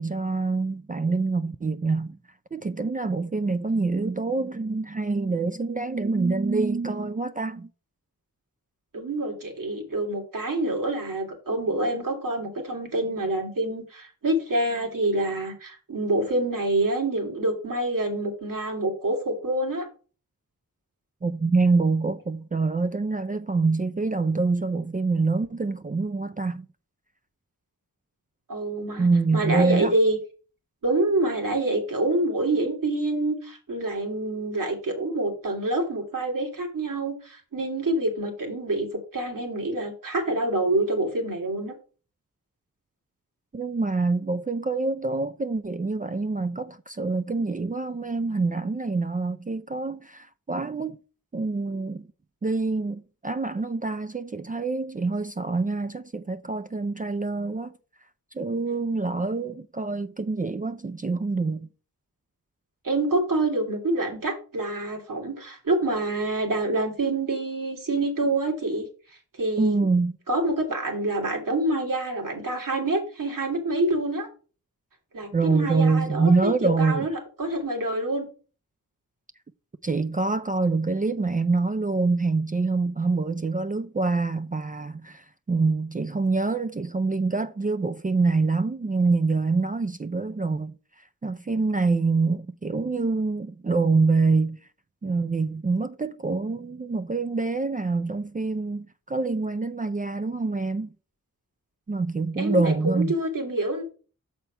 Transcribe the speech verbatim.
cho bạn Đinh Ngọc Diệp nè. Thế thì tính ra bộ phim này có nhiều yếu tố hay để xứng đáng để mình nên đi coi quá ta. Đúng rồi chị, rồi một cái nữa là hôm bữa em có coi một cái thông tin mà đoàn phim viết ra thì là bộ phim này á, những được may gần một ngàn bộ cổ phục luôn á. Một ngàn bộ cổ phục, trời ơi, tính ra cái phần chi phí đầu tư cho bộ phim này lớn kinh khủng luôn quá ta. Ừ, mà Ừ, mà đã ghê vậy đó. thì đúng, mà đã vậy kiểu mỗi diễn viên lại lại kiểu một tầng lớp một vai vế khác nhau, nên cái việc mà chuẩn bị phục trang em nghĩ là khá là đau đầu luôn cho bộ phim này luôn đó. Nhưng mà bộ phim có yếu tố kinh dị như vậy, nhưng mà có thật sự là kinh dị quá không em? Hình ảnh này nọ nọ kia có quá mức ừm, đi ám ảnh ông ta, chứ chị thấy chị hơi sợ nha, chắc chị phải coi thêm trailer quá, chứ lỡ coi kinh dị quá chị chịu không được. Em có coi được một cái đoạn cắt là phỏng lúc mà đoàn, đoàn phim đi cine tour á chị, Ừ. thì có một cái bạn là bạn đóng Maya, là bạn cao hai mét hay hai mét mấy luôn á, là cái Rồi rồi Maya chị đó cái nhớ chiều cao rồi, đó là có thật ngoài đời luôn. chị có coi được cái clip mà em nói luôn, hèn chi hôm hôm bữa chị có lướt qua và ừm, chị không nhớ, chị không liên kết với bộ phim này lắm, nhưng mà giờ em nói thì chị biết rồi. Là phim này kiểu như đồn về ờ, việc mất tích của một cái bé nào trong phim có liên quan đến ma da đúng không em? Mà kiểu cũng Em lại đồn cũng thôi. chưa tìm hiểu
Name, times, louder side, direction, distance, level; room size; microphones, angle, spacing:
voice 1, 0.0-2.2 2.5-7.7 21.2-26.7 29.0-29.9 43.5-51.0 51.3-52.1 52.4-57.7 58.3-61.7 69.6-70.2 75.3-77.1 79.8-90.8 91.2-94.6 95.0-100.9 101.9-103.1, right 3 dB, 25° right, 0.4 m, -25 dB
voice 2, 8.9-19.9 28.5-29.1 29.3-30.2 30.8-38.9 39.1-41.7 62.8-68.9 69.4-69.8 70.3-74.3 75.1-77.1 77.4-78.2 102.4-103.8, right 2 dB, 70° right, 2.4 m, -26 dB
6.8 x 4.4 x 5.8 m
wide cardioid pair, 90°, 35 cm